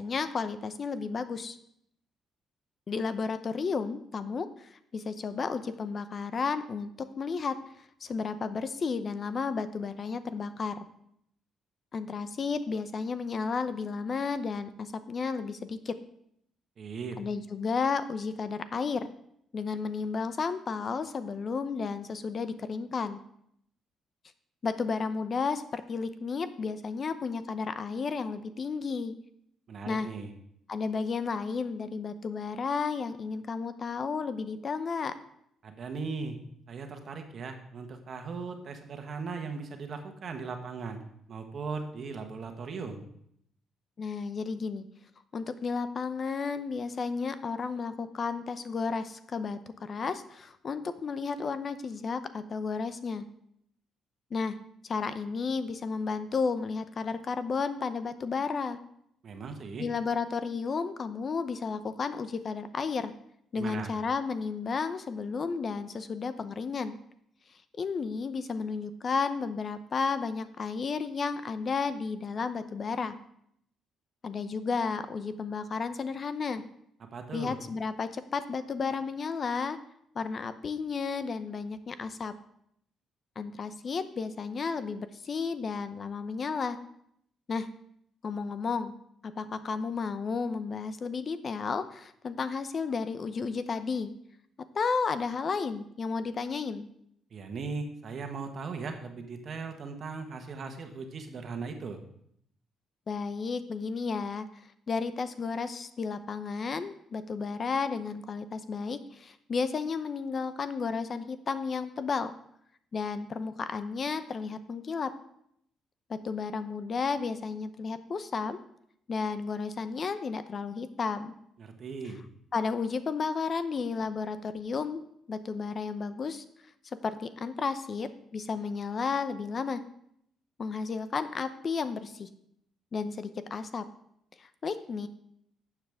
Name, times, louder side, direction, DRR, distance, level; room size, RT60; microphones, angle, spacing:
voice 1, 0.0-1.6 2.9-6.9 7.2-7.5 8.0-10.8 11.9-15.9 17.2-19.1 19.5-23.2 24.6-29.1 29.9-30.1 30.7-35.1 44.0-44.8 45.3-53.2 54.3-54.6 54.8-58.8 59.8-63.1 63.5-66.9 67.8-73.1 74.2-76.6 77.3-79.8 80.1-82.3 83.4-86.8 87.5-87.7 88.2-88.9 89.4-94.1 94.7-96.9 103.1-104.5 104.9-112.3 112.9-115.1 116.1-118.6 119.1-121.3 122.5-125.0 125.3-126.4 126.8-129.8 130.6-132.3 132.9-133.8 134.4-135.1, left 5 dB, 45° left, 11 dB, 0.7 m, -32 dB
voice 2, 16.8-17.2 29.7-30.3 35.6-36.4 36.7-41.0 41.3-43.0 59.2-59.9 63.5-63.9 77.0-77.6 97.3-102.0 121.6-122.2, right 4 dB, 55° right, 5 dB, 1.4 m, -38 dB
11.5 x 7.4 x 3.6 m, 0.71 s
cardioid pair, 90°, 0 cm